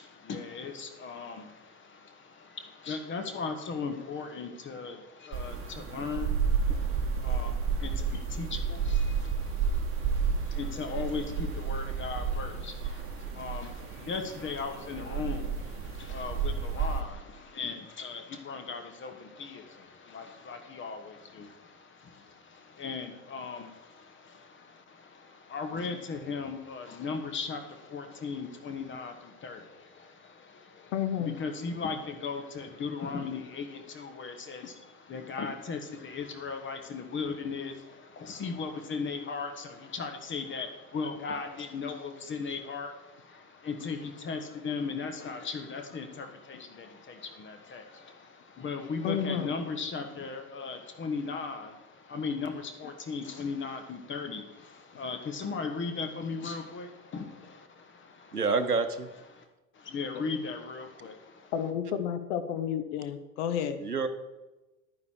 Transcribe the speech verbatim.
Yeah, it's um, that, that's why it's so important to uh, to learn uh, and to be teachable, and to always keep the Word of God first. Um, yesterday, I was in a room uh, with Laurent, and uh, he brought out his open theism, like like he always do. And um, I read to him uh, Numbers chapter fourteen, twenty-nine through thirty. Mm-hmm. Because he liked to go to Deuteronomy eight and two, where it says that God tested the Israelites in the wilderness to see what was in their heart. So he tried to say that, well, God didn't know what was in their heart until he tested them, and that's not true. That's the interpretation that he takes from that text. But if we look mm-hmm. at Numbers chapter uh, twenty-nine, I mean Numbers fourteen, twenty-nine through thirty, uh, can somebody read that for me real quick? Yeah, I got you. Yeah, read that real quick. I'm going to put myself on mute then. Go ahead. You're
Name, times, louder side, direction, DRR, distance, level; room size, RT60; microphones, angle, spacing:
voice 1, 0.0-30.9 31.2-58.4 59.3-59.5 59.7-61.5, left 4 dB, 25° left, 7 dB, 1.3 m, -38 dB
sound 1, 5.3-17.0, right 5 dB, 30° right, 1.2 m, -31 dB
voice 2, 30.9-31.4 49.0-49.5 61.5-63.8, left 9 dB, 50° left, 10 dB, 1.1 m, -31 dB
voice 3, 58.3-59.1 63.8-64.1, right 4 dB, 90° right, 10 dB, 0.8 m, -27 dB
11.0 x 9.7 x 4.7 m, 1.1 s
figure-of-eight pair, 75°, 45 cm